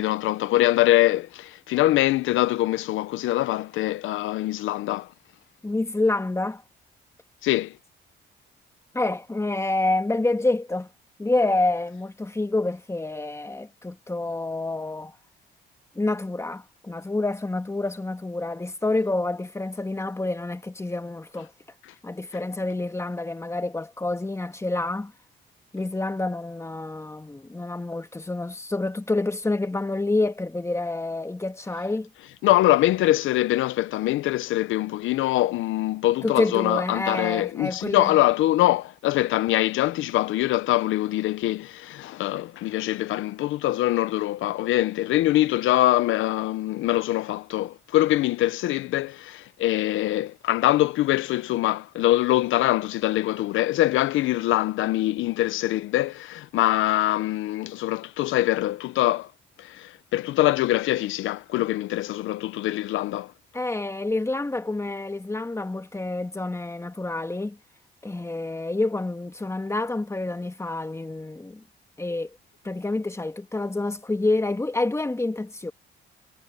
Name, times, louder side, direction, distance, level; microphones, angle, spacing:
voice 1, 0.0-5.1 7.4-7.8 32.4-59.3 59.6-63.3, left 15 dB, 80° left, 0.6 m, -23 dB
voice 2, 5.6-6.6 8.9-10.9 11.2-15.1 16.0-21.5 22.0-25.1 25.7-32.1 36.2-38.2 63.5-67.6 68.0-71.6 72.0-72.4 72.6-75.7, left 2 dB, 15° left, 1.8 m, -28 dB
cardioid pair, 90°, 20 cm